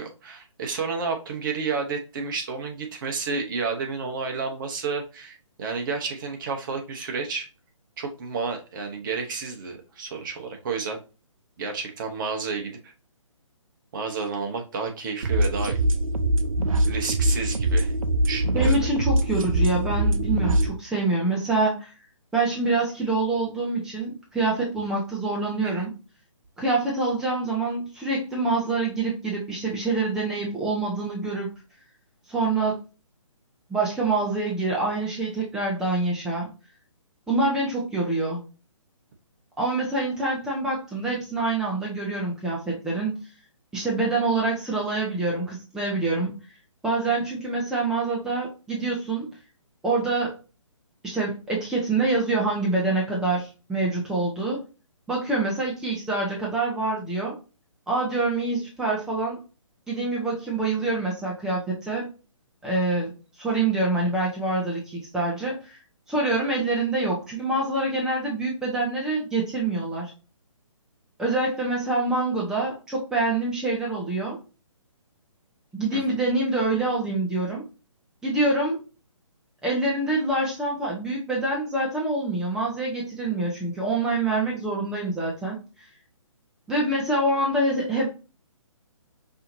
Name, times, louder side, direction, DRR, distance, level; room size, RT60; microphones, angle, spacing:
voice 1, 0.0-7.5 8.0-11.0 11.6-12.9 13.9-15.8 16.9-17.9 18.3-18.9 25.6-25.8 75.9-76.0, right 4 dB, 40° right, 3 dB, 1.0 m, -31 dB
sound 1, 15.2-20.7, right 1 dB, 80° right, 0.5 m, -23 dB
voice 2, 18.5-21.9 22.3-25.9 26.6-31.5 32.3-32.8 33.7-36.5 37.3-38.4 39.6-43.2 43.7-46.3 46.8-49.3 49.8-50.3 51.0-54.6 55.1-57.4 57.9-59.4 59.9-62.1 62.6-63.1 63.4-65.8 66.1-70.1 71.2-74.4 75.7-77.6 78.2-78.8 79.6-85.6 86.7-88.1, right 2 dB, 5° right, -3 dB, 0.7 m, -26 dB
5.6 x 2.8 x 2.6 m, 0.32 s
figure-of-eight pair, 140°, 17 cm